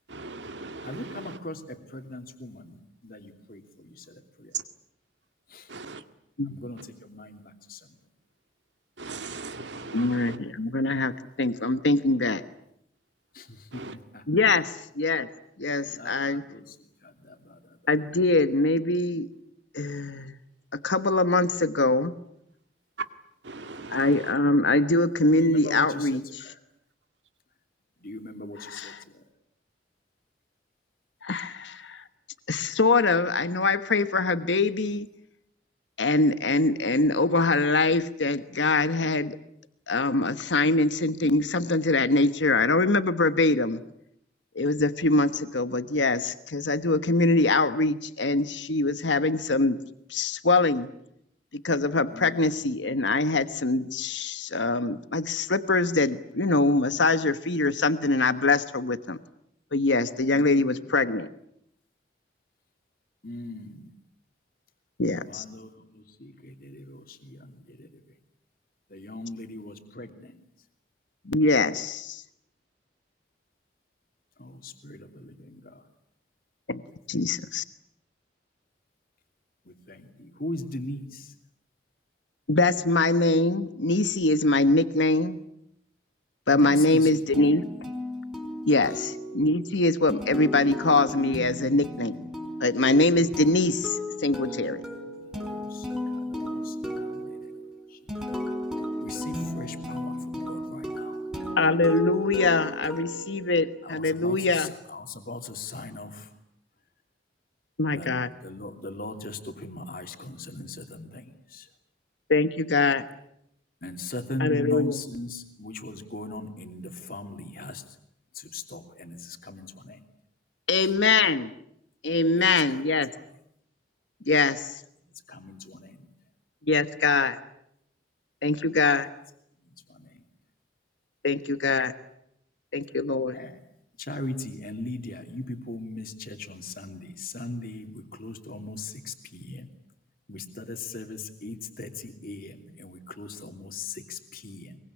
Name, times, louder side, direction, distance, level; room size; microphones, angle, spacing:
voice 1, 0.1-1.4 4.5-4.6 5.7-6.0 6.8-6.9 9.0-10.4 13.7-14.0 23.0-23.1 23.4-24.3, right 4 dB, 80° right, 2.0 m, -38 dB
voice 2, 0.8-4.5 5.5-5.7 6.4-7.9 13.3-14.5 15.8-16.8 17.0-17.8 25.4-26.6 28.0-29.2 52.1-52.4 60.3-60.8 63.2-63.9 65.1-68.0 68.9-70.4 74.4-75.8 77.1-77.2 79.6-81.3 86.5-87.5 93.2-93.3 94.5-94.7 95.2-97.5 97.9-98.0 99.0-101.2 103.8-106.3 107.9-108.1 108.4-111.7 113.8-117.8 118.3-120.0 120.8-120.9 122.4-122.5 125.3-126.1 129.6-130.2 133.3-133.6 134.0-139.7 140.3-144.8, left 2 dB, 50° left, 2.9 m, -39 dB
voice 3, 9.9-11.1 11.4-12.4 14.3-15.3 15.6-16.4 17.9-19.3 19.7-20.4 20.7-22.1 23.9-26.2 28.7-29.0 31.2-32.0 32.5-35.1 36.0-39.4 39.9-43.8 44.5-49.8 50.1-50.9 51.5-59.2 59.7-61.3 65.0-65.4 71.2-72.2 76.7-76.8 77.1-77.6 82.5-85.4 86.5-87.6 88.7-92.2 92.6-94.8 101.6-104.7 107.8-108.3 112.3-113.0 114.4-115.0 120.7-121.5 122.0-123.1 124.3-124.8 126.7-127.4 128.4-129.1 131.2-131.9 132.7-133.4, left 3 dB, 85° left, 1.3 m, -23 dB
sound 1, 87.3-104.0, left 1 dB, 5° right, 4.7 m, -35 dB
23.0 x 23.0 x 9.8 m
head